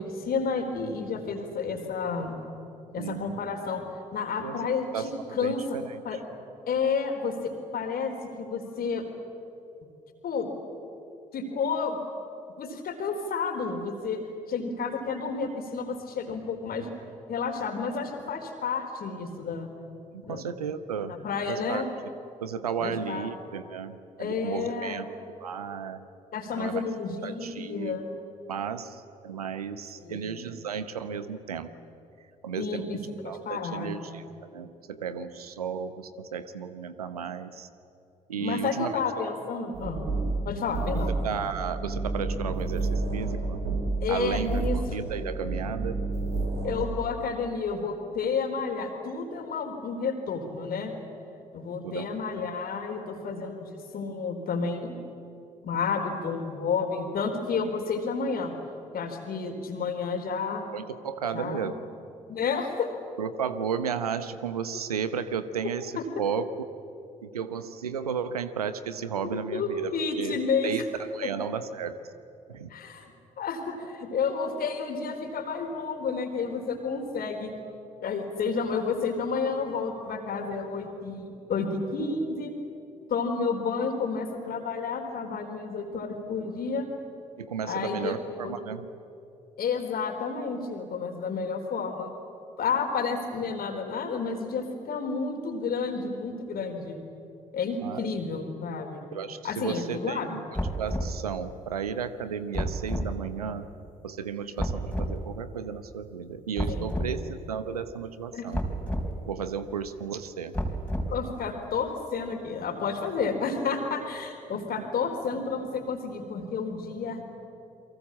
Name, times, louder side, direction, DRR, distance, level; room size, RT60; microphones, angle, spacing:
voice 1, 0.0-2.3 2.9-3.8 4.1-5.6 6.0-6.2 6.7-9.1 10.2-10.5 11.3-12.0 12.6-14.2 14.5-16.9 17.3-19.7 20.2-20.4 21.2-21.8 22.8-23.3 24.2-25.0 26.3-28.0 30.0-30.5 32.6-33.0 33.5-34.1 38.4-40.0 40.4-41.1 44.0-44.8 46.6-50.9 51.5-55.0 55.6-58.5 58.9-60.7 61.3-61.7 62.3-62.9 66.0-66.1 69.3-70.7 71.2-71.3 72.7-73.0 73.4-77.5 78.0-82.5 83.1-86.9 87.6-88.1 88.4-88.5 89.6-92.1 92.6-97.0 97.5-99.0 99.4-100.3 103.5-103.6 106.7-107.0 108.3-108.5 111.1-117.2, left 5 dB, 55° left, 5 dB, 4.0 m, -31 dB
voice 2, 3.0-3.4 4.4-4.7 4.9-6.2 20.1-21.1 21.5-21.8 22.4-25.1 25.4-26.0 26.6-26.8 27.2-28.0 28.5-31.7 32.4-37.7 38.3-39.3 41.2-46.0 51.8-52.4 60.7-61.8 63.2-65.9 66.2-66.5 67.2-72.0 72.5-72.7 87.4-88.9 97.8-98.1 99.1-100.4 100.8-103.7 104.0-108.6 109.3-110.6 114.5-114.9, right 7 dB, 85° right, 12 dB, 0.9 m, -34 dB
sound 1, 39.7-46.8, right 3 dB, 60° right, 4.1 m, -30 dB
sound 2, 100.5-101.2 102.5-103.1 104.6-105.2 106.6-107.1 108.5-109.1 110.5-111.3, equal, 5° left, 4.3 m, -30 dB
29.0 x 23.5 x 7.4 m, 2.7 s
figure-of-eight pair, 45°, 19 cm